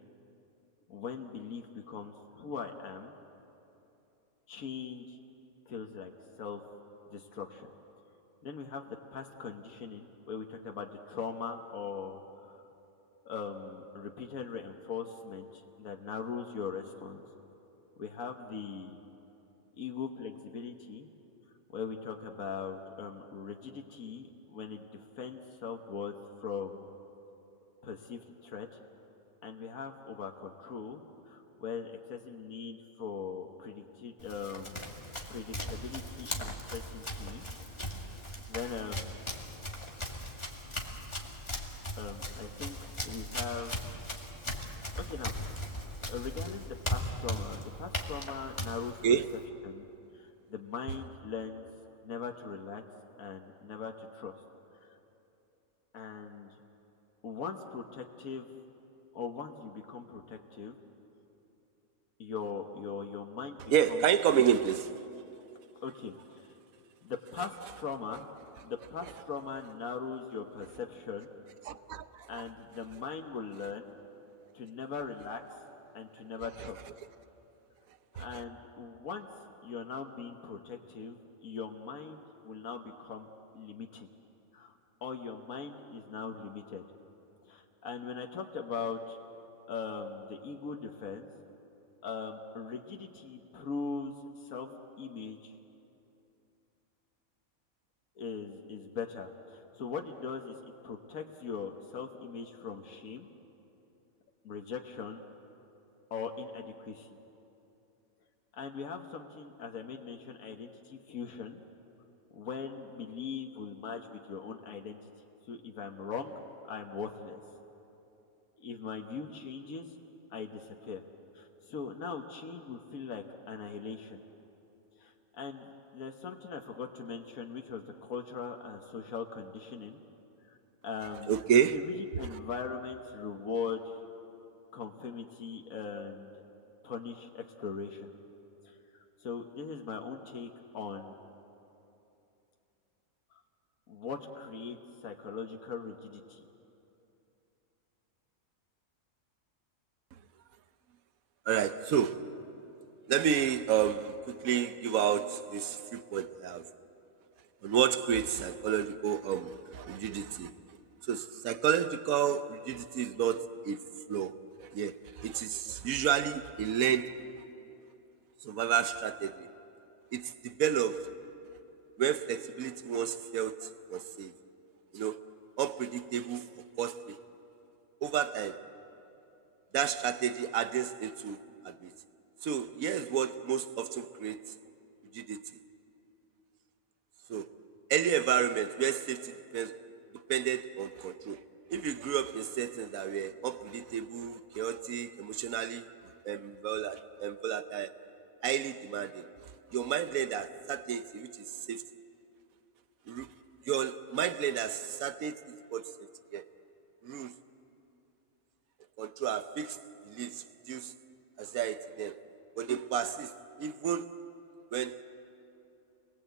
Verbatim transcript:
When belief becomes who I am, change feels like self destruction. Then we have the past conditioning, where we talked about the trauma or um, repeated reinforcement that narrows your response. We have the ego flexibility, where we talk about um, rigidity when it defends self-worth from perceived threat. And we have over control, where excessive need for predicti- um, predictability and certainty. Then um, um, I think we have, okay now, uh, regarding the past trauma, the past trauma narrows Okay. perception. The mind learns never to relax and never to trust. And once protective, or once you become protective, your your your mind Yeah, becomes can you come again, please? okay. The past trauma, the past trauma narrows your perception, and the mind will learn to never relax and to never trust. And once you're now being protective, your mind will now become limiting, or your mind is now limited. And when I talked about um, the ego defense, um, rigidity proves self-image is is better. So what it does is it protects your self-image from shame, rejection, or inadequacy. And we have something, as I made mention, identity fusion, when belief will merge with your own identity. So if I'm wrong, I'm worthless. If my view changes, I disappear. So now change will feel like annihilation. And there's something I forgot to mention, which was the cultural and social conditioning. Um, Okay. see, rigid environments reward conformity and punish exploration. So this is my own take on what creates psychological rigidity. All right. So let me um, quickly give out this few points I have on what creates psychological um, rigidity. So psychological rigidity is not a flaw. Yeah, it is usually a learned survival strategy. It's developed when flexibility once felt unsafe, you know, unpredictable or costly. Over time, that strategy hardens into habit. So here's what most often creates rigidity. So early environment where safety depends depended on control. If you grew up in settings that were unpredictable, chaotic, emotionally um, vola- um, volatile, highly demanding, your mind learned that certainty, which is safety, ru- your mind learned that certainty is called safety. Yeah. Rules, control, and fixed beliefs reduce anxiety them, but they persist even when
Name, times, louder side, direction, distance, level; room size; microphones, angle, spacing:
voice 1, 0.9-3.1 4.5-5.2 5.7-6.1 6.4-6.7 7.1-7.7 8.4-12.6 13.2-17.2 18.0-19.0 19.8-21.1 21.7-26.9 27.8-28.7 29.4-34.8 35.3-37.4 37.9-38.1 38.5-39.1 42.0-43.7 44.7-45.6 46.0-49.2 49.6-49.9 50.1-51.6 52.0-52.8 53.2-54.3 55.9-56.6 57.2-58.5 59.1-60.8 62.2-63.6 63.9-64.0 65.8-66.5 67.0-68.2 68.6-71.3 72.3-73.8 74.5-75.4 75.9-76.8 78.2-79.3 79.6-81.2 81.4-83.3 83.5-84.1 84.5-84.7 85.0-86.8 87.5-89.2 89.7-91.3 92.0-94.7 95.0-95.5 98.2-100.6 100.8-103.3 104.4-105.2 106.1-107.1 108.6-111.6 112.3-115.0 115.5-116.3 116.6-117.4 118.6-119.9 120.3-121.0 121.3-124.2 125.0-125.7 125.9-130.0 130.8-131.4 131.7-134.0 134.7-136.4 136.8-138.1 138.6-141.2 143.3-143.4 143.9-144.8 145.0-146.5, left 6 dB, 80° left, 1.6 m, -40 dB
Run, 34.2-49.5, left 1 dB, 20° left, 2.3 m, -39 dB
voice 2, 49.0-49.3 63.7-65.0 71.7-72.4 76.6-76.7 78.2-78.4 131.3-131.8 151.5-152.4 153.1-156.7 157.6-160.5 161.0-167.3 168.4-169.5 170.1-171.2 172.0-174.3 174.9-175.2 175.6-177.2 178.0-178.7 179.7-181.9 182.4-184.6 185.1-185.6 187.3-187.6 187.9-189.8 190.3-195.9 196.2-197.9 198.4-199.3 199.7-201.9 203.1-203.3 203.6-205.8 206.3-206.4 207.0-207.3 209.0-210.9 211.4-212.2 212.6-214.3 214.7-215.0, right 9 dB, 75° right, 1.2 m, -31 dB
30.0 x 22.0 x 8.2 m
omnidirectional pair, 1.5 m